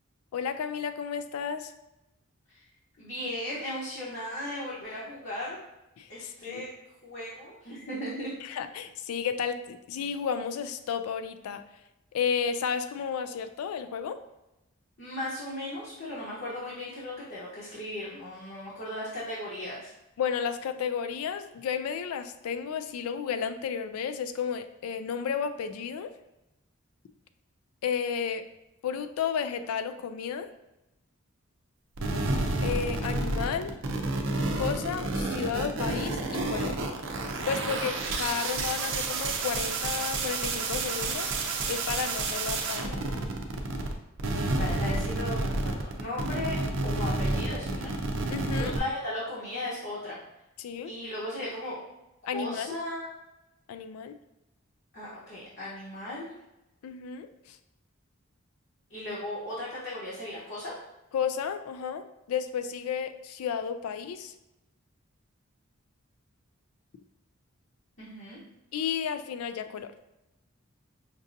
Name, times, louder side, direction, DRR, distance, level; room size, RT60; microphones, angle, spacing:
voice 1, 0.3-1.7 6.0-6.1 6.4-6.6 8.4-11.6 12.1-14.2 20.2-26.1 27.8-28.4 28.8-30.5 32.6-33.7 34.6-36.8 37.5-41.3 41.7-43.2 48.3-48.7 50.6-50.9 52.3-52.8 53.7-54.1 56.8-57.6 61.1-64.3 68.7-69.9, left 7 dB, 90° left, 9 dB, 0.3 m, -32 dB
voice 2, 3.0-5.6 6.1-6.7 7.0-8.3 15.0-19.9 44.6-46.6 46.8-48.0 48.5-50.1 50.8-51.8 52.3-53.1 54.9-56.3 58.9-60.7 68.0-68.4, left 1 dB, 55° left, -8 dB, 0.9 m, -36 dB
sound 1, 32.0-43.9 44.2-48.8, right 2 dB, 60° right, 0.5 m, -30 dB
5.2 x 2.6 x 2.5 m, 0.93 s
head